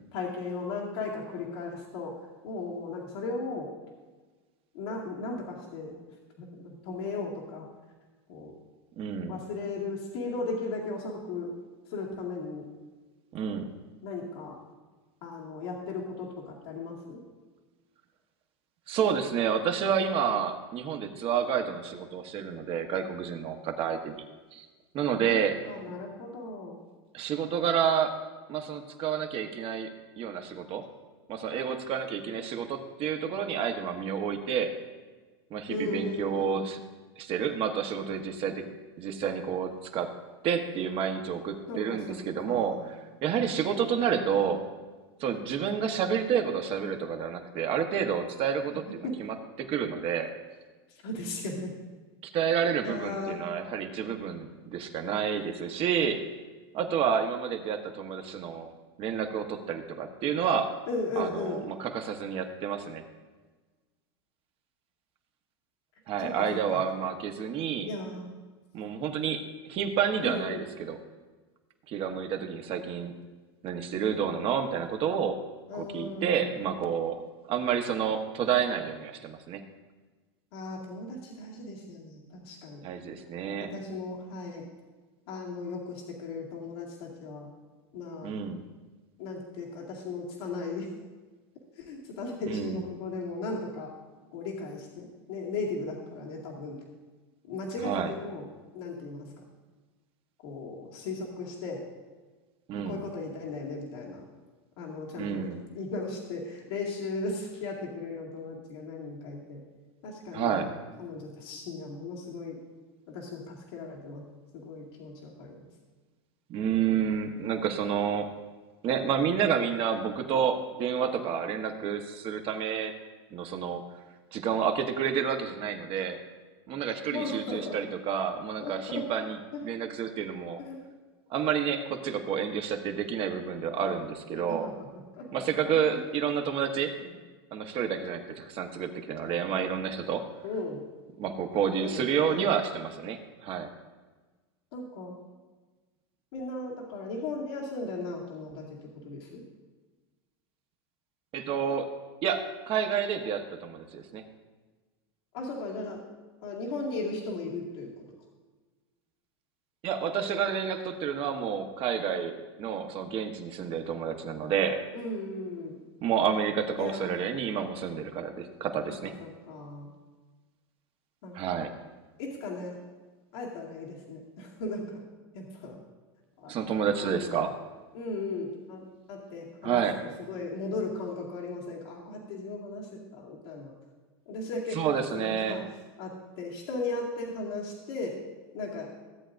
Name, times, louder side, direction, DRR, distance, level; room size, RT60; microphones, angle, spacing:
voice 1, 0.1-2.2 2.4-3.7 4.7-6.0 6.4-7.7 8.3-8.6 9.3-11.5 11.9-12.7 14.0-14.6 15.2-17.2 25.2-25.4 25.7-26.8 35.7-36.6 41.7-42.2 42.5-42.9 44.1-44.5 49.0-49.2 50.9-51.7 52.8-53.4 60.9-61.6 66.2-66.8 67.8-68.3 70.2-70.6 75.7-76.5 80.5-82.8 83.6-84.7 85.3-87.5 87.9-88.3 89.2-90.9 91.8-93.9 94.3-96.8 97.5-98.4 98.7-99.4 100.4-101.8 102.8-104.2 104.8-105.5 105.7-109.6 110.0-110.6 111.0-112.6 113.1-114.3 114.5-115.6 127.1-127.8 128.6-129.1 129.5-129.7 130.6-130.8 134.5-134.9 135.1-136.0 137.0-137.1 140.4-140.8 141.8-142.5 144.7-145.2 146.3-149.4 155.3-156.0 156.4-158.1 164.9-165.8 166.8-167.2 169.0-169.9 171.2-171.5 172.2-172.8 173.3-175.0 175.3-175.8 176.4-176.5 177.0-177.5 177.9-178.8 179.1-183.7 184.3-185.6 186.0-188.1 188.5-188.9, left 3 dB, 75° left, -3 dB, 2.1 m, -36 dB
voice 2, 9.0-9.4 13.3-13.7 18.9-24.2 24.5-24.7 24.9-25.5 27.1-28.1 28.5-30.8 31.3-34.7 35.5-36.8 37.2-38.7 39.0-40.1 40.4-44.6 45.2-50.3 52.2-56.2 56.7-58.7 59.0-60.7 61.2-63.0 66.1-67.9 68.7-71.0 71.9-73.1 73.6-75.4 75.7-77.2 77.5-79.6 82.8-83.7 88.2-88.6 92.5-92.8 97.8-98.1 102.7-103.0 105.2-105.6 110.3-110.7 116.5-118.3 118.8-122.9 123.3-123.8 124.3-126.2 126.7-129.4 129.6-130.6 131.3-134.7 135.3-137.0 137.5-140.2 141.2-143.7 151.3-151.9 152.2-154.2 159.8-164.8 166.0-169.1 171.3-171.7 176.5-177.5 179.6-180.0 184.7-185.6, right 7 dB, 45° right, 5 dB, 1.2 m, -29 dB
16.0 x 8.0 x 2.6 m, 1.3 s
supercardioid pair, 115°, 13 cm